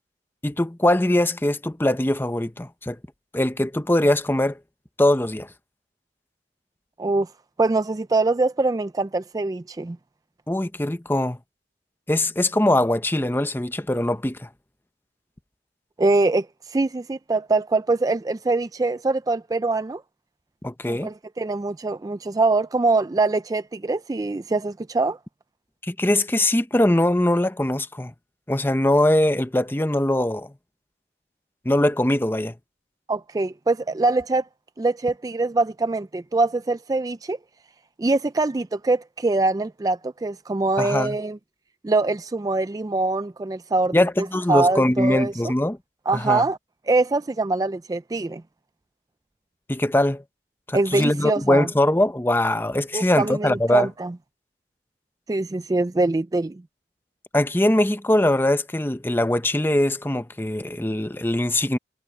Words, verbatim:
¿Y tú cuál dirías que es tu platillo favorito? O sea, el que tú podrías comer todos los días. Uf, pues no sé si todos los días, pero me encanta el ceviche. Uy, qué rico. Es, es como aguachile, ¿no? El ceviche, pero no pica. Eh, eh, sí, sí, sí, ta- tal, cual, pues el, el ceviche, sobre todo el peruano, me Ok. parece que tiene mucho, mucho sabor, como la leche de tigre, si, si has escuchado. ¿Qué crees que sí, pero no, no la conozco? O sea, no he- el platillo no lo, no lo he comido, vaya. Ok, pues la leche de, leche de tigre es básicamente, tú haces el ceviche y ese caldito que queda en el plato, que es como Ajá. de lo, el zumo de limón con el sabor del Ya todos los pescado y todo condimentos, eso, ¿no? Ajá. ajá, esa se llama la leche de tigre. ¿Y qué tal? O sea, Es ¿tú sí le das un buen deliciosa. sorbo? Wow, es que sí se Uf, a mí me antoja, la verdad. encanta. Sí, sí, sí, es deli, deli. Aquí en México, la verdad es que el, el aguachile es como que el, el insignia.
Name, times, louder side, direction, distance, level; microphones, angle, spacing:
voice 1, 0.4-3.0 3.3-4.6 5.0-5.5 10.5-11.4 12.1-14.5 20.6-21.1 25.8-28.1 28.5-30.5 31.6-32.5 40.8-41.2 43.9-45.8 46.1-46.4 49.7-50.2 50.7-53.9 57.3-61.8, left 1 dB, 10° left, 0.7 m, -22 dB
voice 2, 7.6-10.0 16.0-20.0 20.9-25.2 33.1-34.5 34.8-37.4 38.0-41.4 41.8-45.5 46.1-46.6 46.9-48.4 50.7-51.7 52.9-54.1 55.3-56.6, right 3 dB, 20° right, 0.3 m, -23 dB
head